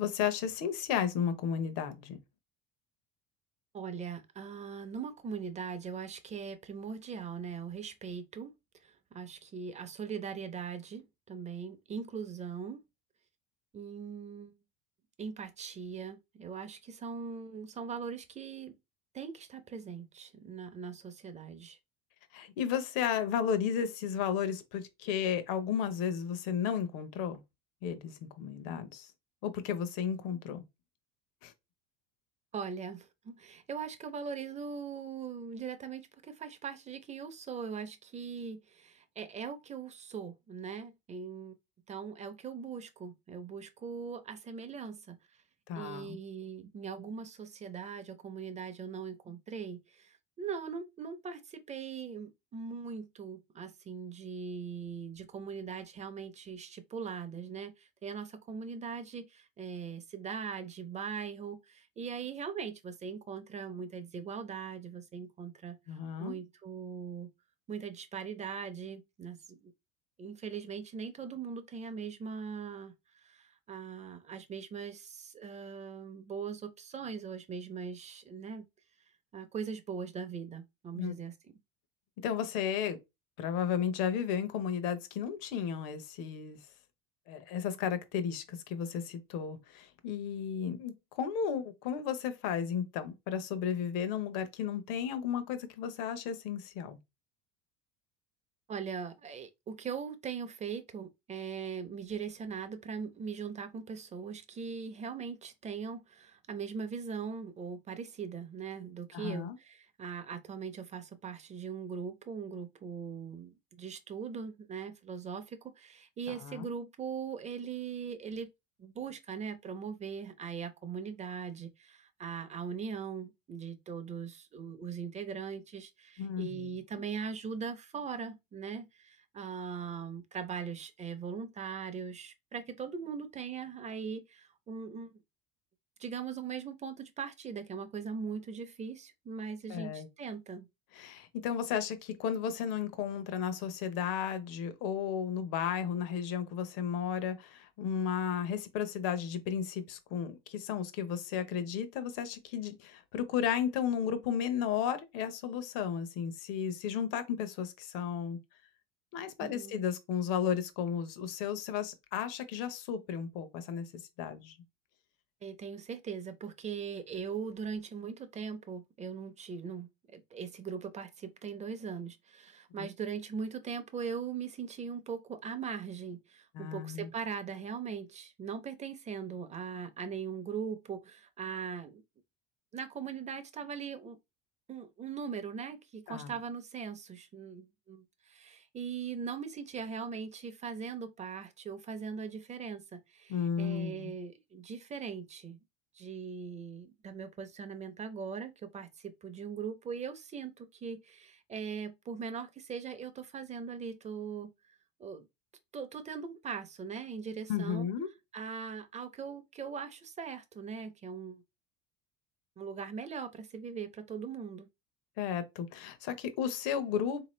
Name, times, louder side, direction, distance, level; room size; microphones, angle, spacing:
voice 1, 0.0-2.2 22.3-27.4 27.8-29.1 29.4-30.6 31.4-31.5 45.7-46.2 65.9-66.4 80.9-81.1 82.2-83.0 83.4-86.6 87.3-97.0 109.1-109.6 116.4-116.7 126.2-126.7 139.7-140.1 140.9-158.4 159.1-163.9 164.2-164.5 172.8-172.9 176.5-177.1 186.1-186.3 193.3-194.1 207.5-208.1 215.2-217.3, left 8 dB, 70° left, 0.9 m, -34 dB
voice 2, 3.7-8.5 8.8-12.8 13.7-14.6 15.2-18.7 19.1-21.8 32.5-41.6 41.9-45.2 45.7-65.8 66.2-67.3 67.7-69.7 70.2-72.9 73.2-78.7 79.3-81.3 98.7-118.5 118.8-135.2 136.0-140.7 159.4-159.8 165.4-182.0 182.7-184.2 184.7-195.6 195.9-205.3 205.7-207.9 208.3-211.4 212.6-214.7, right 6 dB, 20° right, 0.6 m, -40 dB
3.6 x 2.8 x 3.1 m
supercardioid pair, 120°, 33 cm